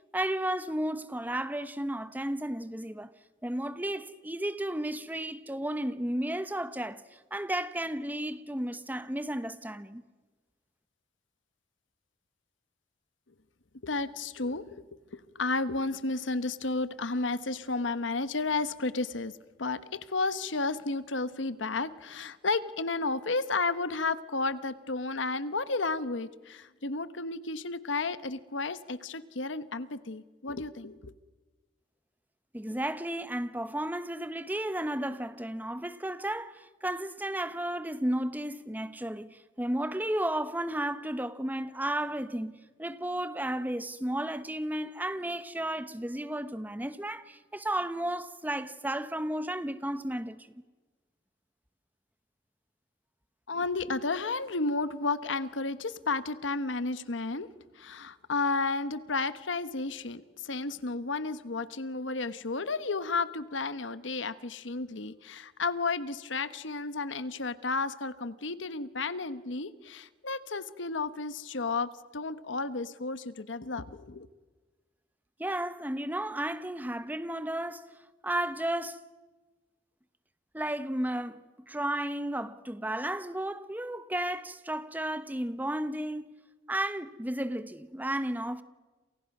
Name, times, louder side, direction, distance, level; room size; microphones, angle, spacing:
voice 1, 0.1-3.1 3.4-10.0 32.5-50.5 75.4-77.9 78.2-79.0 80.5-86.3 86.7-88.6, right 1 dB, 10° right, 0.9 m, -33 dB
voice 2, 13.8-14.8 15.1-31.1 53.5-57.5 57.7-74.3, left 3 dB, 85° left, 1.1 m, -32 dB
30.0 x 28.5 x 6.1 m
head